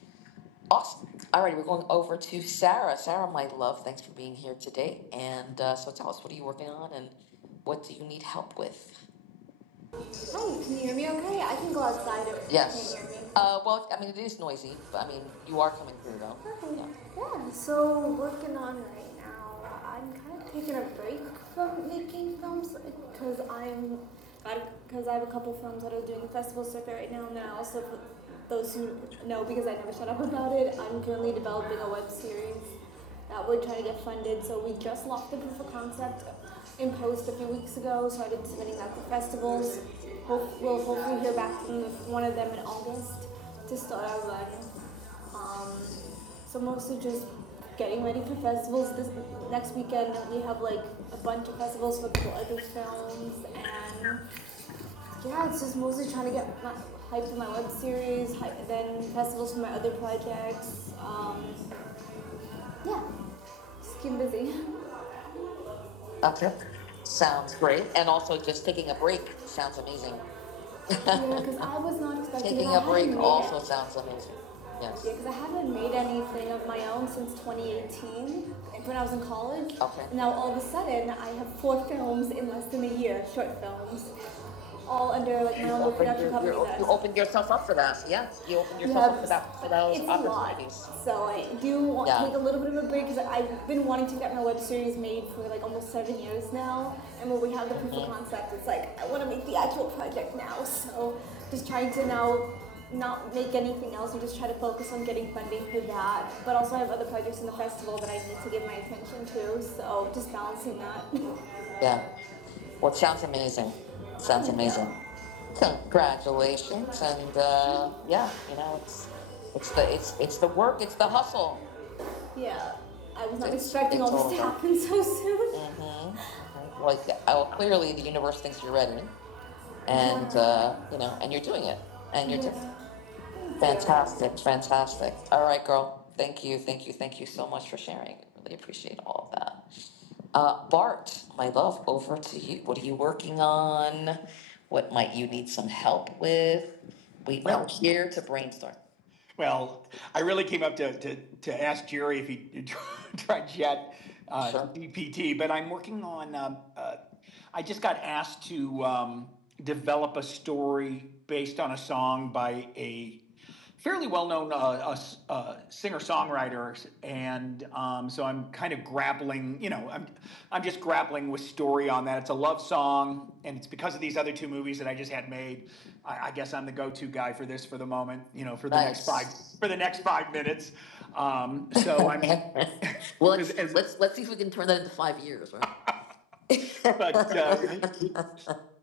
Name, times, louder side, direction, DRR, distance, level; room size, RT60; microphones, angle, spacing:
voice 1, 1.3-7.1 7.7-8.7 10.1-10.3 12.5-12.9 13.4-15.7 16.0-16.3 54.0-54.2 56.3-56.4 58.2-58.3 61.6-61.7 63.2-63.3 66.2-66.5 67.1-68.4 68.6-69.2 69.6-70.2 70.9-71.7 72.4-74.2 74.8-74.9 75.9-76.0 80.0-80.1 85.6-88.9 89.3-90.7 92.0-92.3 97.7-98.1 105.7-105.8 111.8-112.0 112.8-113.7 114.2-114.9 115.6-118.8 119.8-121.6 123.4-123.5 123.9-124.5 125.5-126.2 126.6-127.0 127.3-129.1 129.9-131.7 132.1-132.5 133.6-135.9 136.2-138.1 138.7-138.8 140.3-144.2 144.7-146.6 147.3-148.7 154.4-154.7 178.7-179.2 181.7-182.7 183.0-183.4 183.7-185.6 186.5-186.6 186.8-187.6 188.0-188.2, left 13 dB, 50° left, 13 dB, 0.5 m, -27 dB
voice 2, 9.9-13.4 14.7-15.6 16.1-115.8 116.3-127.4 128.1-134.7 135.2-135.5, right 4 dB, 25° right, 4 dB, 1.4 m, -33 dB
voice 3, 149.4-157.0 157.3-159.3 159.6-182.2 182.8-183.0 183.4-183.8 185.6-185.9 187.0-187.8, right 1 dB, 5° right, 9 dB, 0.6 m, -32 dB
7.8 x 6.0 x 3.9 m, 0.64 s
figure-of-eight pair, 85°, 0 cm